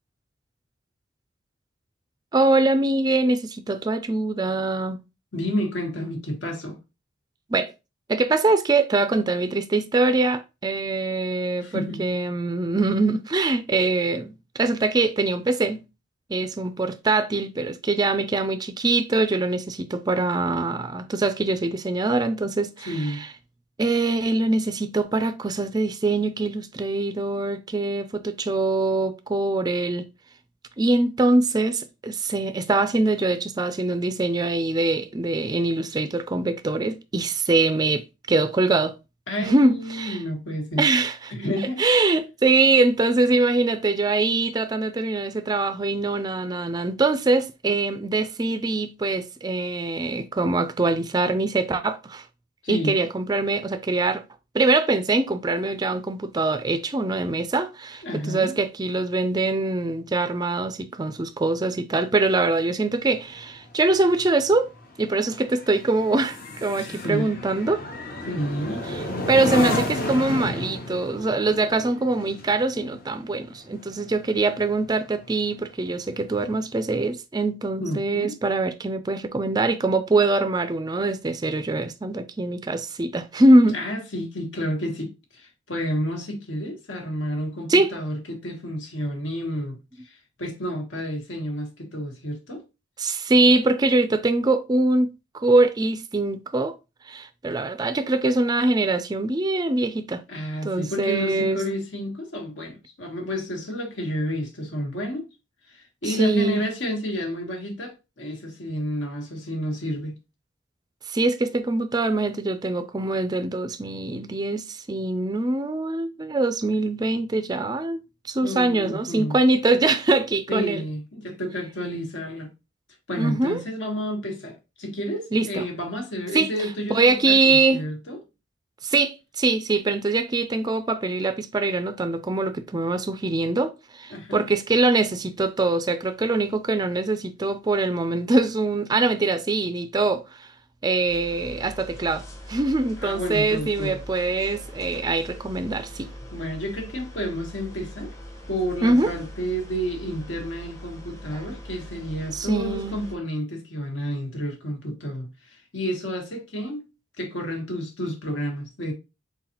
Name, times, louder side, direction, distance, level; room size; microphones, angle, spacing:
voice 1, 2.3-5.0 7.5-7.7 8.1-15.8 16.3-23.2 23.8-30.1 30.8-38.9 39.4-40.2 40.8-41.3 41.8-52.2 52.7-54.2 54.5-64.7 65.0-67.8 69.3-83.8 87.7-87.9 93.0-95.1 95.3-96.8 97.1-100.2 100.6-101.6 106.1-106.6 111.1-118.0 118.3-120.8 123.2-123.6 125.3-125.6 126.3-126.5 126.9-127.8 128.8-140.5 140.8-146.1 148.8-149.1 152.3-152.9, right 2 dB, 20° right, 0.4 m, -23 dB
voice 2, 5.3-6.8 11.6-12.0 22.8-23.2 39.3-40.9 41.3-41.8 52.6-53.0 58.0-58.6 66.8-67.3 68.2-68.8 77.8-78.4 83.7-89.8 90.0-92.6 100.3-105.3 105.7-110.1 118.4-119.4 120.5-122.5 123.1-128.2 134.1-134.4 143.0-144.0 146.3-148.1 148.5-156.8 157.2-158.9, equal, 70° left, 1.4 m, -30 dB
sound 1, 63.1-74.8 75.2-75.5, left 2 dB, 45° left, 1.0 m, -32 dB
sound 2, 141.1-153.2, equal, 15° left, 0.7 m, -41 dB
4.0 x 3.9 x 2.9 m
head